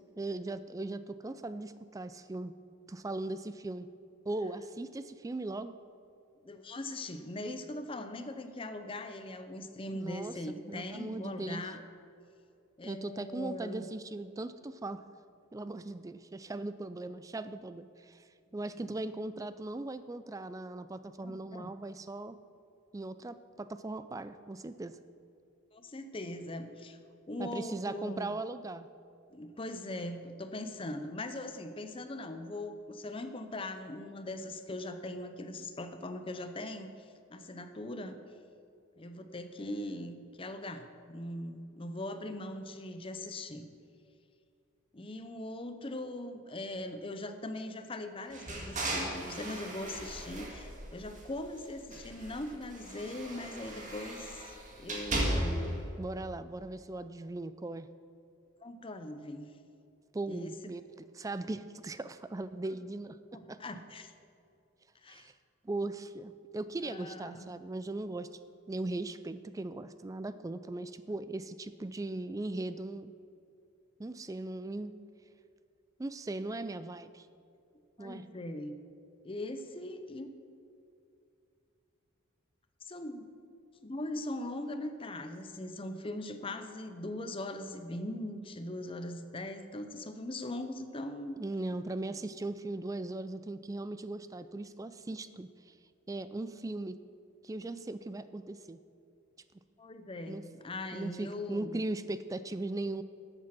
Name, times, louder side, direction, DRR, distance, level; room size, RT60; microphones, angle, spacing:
voice 1, 0.2-2.5 2.9-3.9 4.3-5.8 9.9-11.7 12.8-15.0 15.5-18.2 18.5-22.4 22.9-25.0 27.4-28.9 56.0-57.9 60.1-60.8 61.1-63.2 63.5-63.6 65.1-65.3 65.6-68.3 68.7-73.1 74.0-75.0 76.0-77.3 78.0-78.2 91.4-95.7 96.1-97.0 97.4-98.8 100.3-100.4 100.9-103.0, right 2 dB, 15° right, 13 dB, 0.3 m, -38 dB
voice 2, 6.4-11.8 12.8-13.9 21.2-21.7 25.7-27.0 27.3-28.4 29.3-38.2 39.0-43.7 44.9-55.6 58.6-59.5 60.3-60.5 63.3-64.1 65.0-65.3 66.8-67.5 78.0-78.8 79.2-80.3 82.8-83.3 83.8-91.4 99.8-101.8, left 1 dB, 25° left, 8 dB, 0.7 m, -40 dB
sound 1, 48.3-51.5 51.9-55.8, right 1 dB, 35° right, 1.9 m, -37 dB
13.0 x 7.5 x 6.0 m, 2.5 s
head